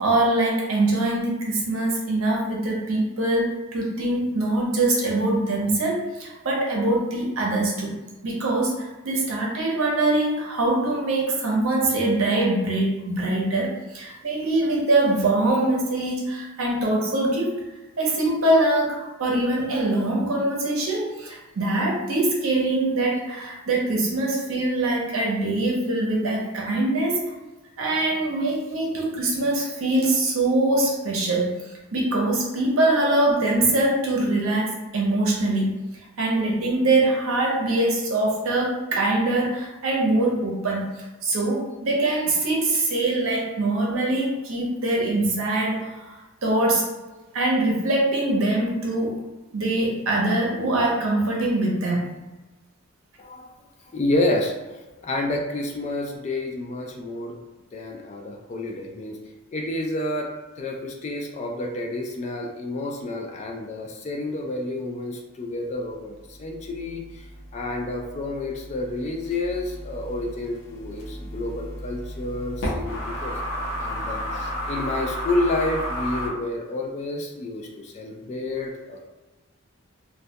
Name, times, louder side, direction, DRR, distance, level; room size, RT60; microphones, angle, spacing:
voice 1, 0.0-7.9 8.2-17.6 18.0-27.2 27.8-31.6 31.9-35.8 36.2-46.1 46.4-46.9 47.3-49.2 49.5-52.0, right 2 dB, 80° right, -2 dB, 0.7 m, -23 dB
voice 2, 53.9-57.4 57.7-59.2 59.5-60.3 60.6-67.3 67.5-73.4 73.8-79.0, left 2 dB, 35° left, 1 dB, 0.3 m, -29 dB
sound 1, 66.4-76.3, equal, 65° left, 0.6 m, -33 dB
2.2 x 2.1 x 2.7 m, 1.1 s
head